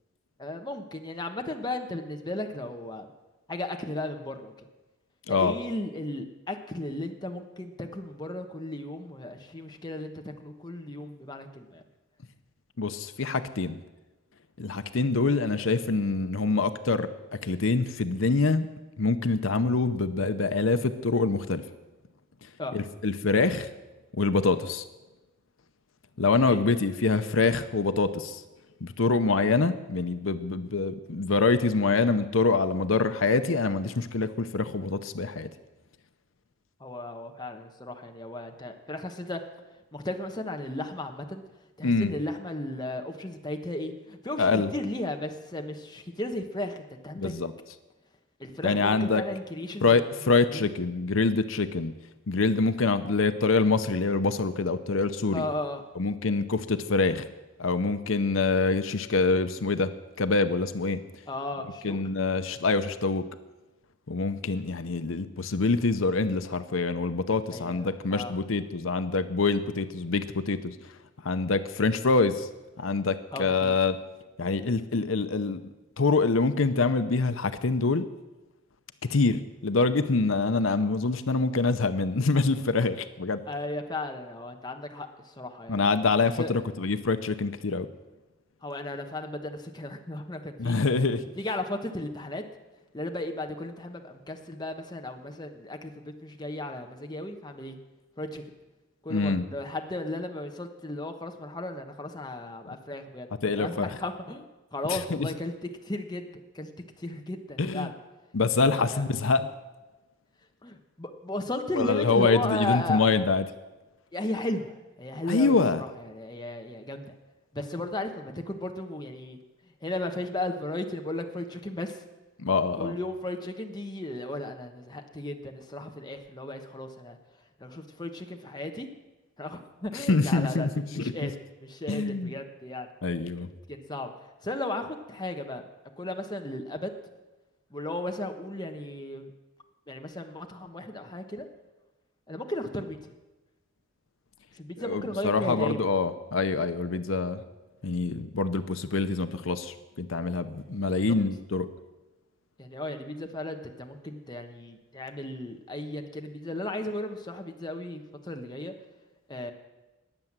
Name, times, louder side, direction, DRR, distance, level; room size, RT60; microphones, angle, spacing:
voice 1, 0.4-3.1 3.5-4.5 5.3-11.8 15.3-15.4 22.6-22.8 26.4-26.6 36.8-39.4 39.9-41.4 41.8-47.3 48.4-50.1 50.5-50.7 55.3-55.8 61.3-62.0 67.5-68.4 73.3-73.7 83.5-85.8 86.4-86.5 88.6-90.8 91.3-92.4 92.9-97.8 98.2-98.4 99.0-105.5 105.8-106.7 107.0-107.9 108.9-109.1 109.4-109.5 110.6-113.1 114.1-117.1 117.5-119.4 119.8-122.0 122.7-127.2 127.6-128.9 129.4-131.3 131.6-132.9 133.4-134.1 134.4-135.6 136.0-137.0 137.7-139.3 139.9-141.5 142.3-143.1 144.5-145.8 151.1-151.2 152.6-158.7 159.3-159.5, left 1 dB, 20° left, 4 dB, 1.2 m, -35 dB
voice 2, 12.8-13.8 14.6-18.7 19.0-21.6 22.7-23.7 24.1-24.8 26.2-28.4 28.8-35.5 41.8-42.1 44.4-44.7 47.2-47.5 48.6-49.2 49.8-51.9 52.3-55.4 56.0-57.2 57.6-59.9 60.2-61.0 61.8-63.2 64.1-70.8 71.2-72.5 72.8-74.0 74.4-78.1 79.1-83.4 85.7-87.9 90.6-91.2 99.1-99.4 103.4-103.9 104.9-105.3 107.6-107.9 108.3-109.4 111.8-113.4 115.3-115.8 122.4-122.9 129.9-131.3 131.9-132.3 133.0-133.5 144.9-147.4 147.8-151.7, left 3 dB, 85° left, 11 dB, 0.8 m, -25 dB
20.5 x 7.9 x 7.4 m, 1.1 s
head